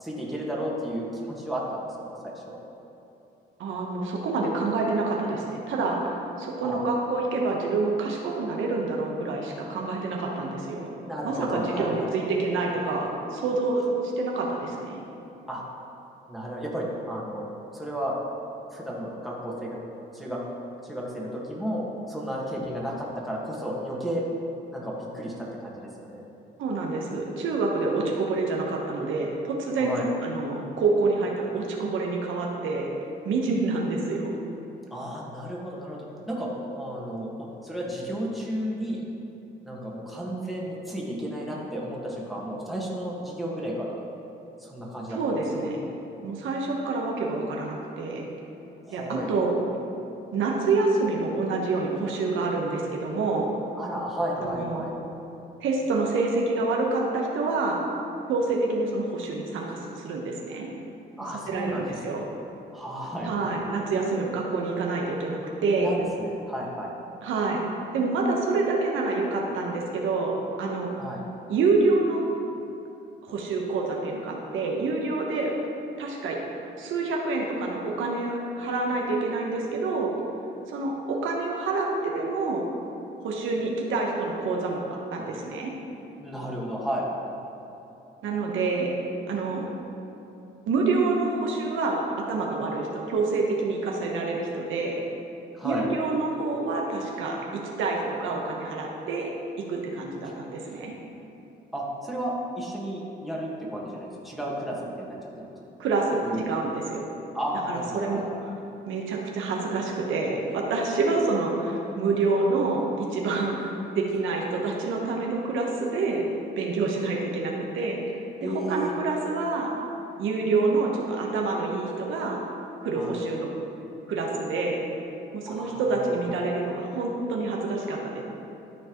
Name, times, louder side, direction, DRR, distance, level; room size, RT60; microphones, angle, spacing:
voice 1, 0.0-2.6 6.6-6.8 11.0-12.1 15.5-15.6 16.3-17.5 17.7-18.1 18.7-19.7 20.1-24.2 24.7-26.2 29.8-30.1 34.9-36.0 36.3-36.5 36.8-39.0 39.6-44.1 44.6-45.2 48.9-49.3 53.8-54.9 61.2-62.0 62.7-63.3 65.6-66.9 71.0-71.2 86.2-87.1 95.5-95.9 101.7-105.5 106.2-106.4 107.3-108.4 118.4-118.9 122.9-123.2 125.5-126.4, equal, ahead, -5 dB, 1.7 m, -33 dB
voice 2, 3.6-10.9 11.2-13.8 14.2-15.0 26.6-32.9 33.2-34.3 45.1-45.8 46.2-48.3 48.9-49.6 50.3-53.5 54.4-54.9 55.6-57.8 58.3-60.7 61.5-62.2 63.2-65.9 67.2-67.6 67.9-70.9 71.5-72.3 73.2-75.5 76.0-76.4 76.8-80.1 80.7-82.6 83.2-85.7 88.2-88.9 89.3-89.7 90.7-92.0 92.3-95.0 95.6-97.4 97.8-99.3 99.7-100.9 105.8-107.1 107.7-108.2 108.9-116.2 116.6-119.7 120.2-122.4 122.8-123.5 124.1-124.8 125.3-128.2, right 3 dB, 80° right, -1 dB, 1.1 m, -27 dB
12.5 x 4.6 x 3.1 m, 3.0 s
cardioid pair, 90°, 20 cm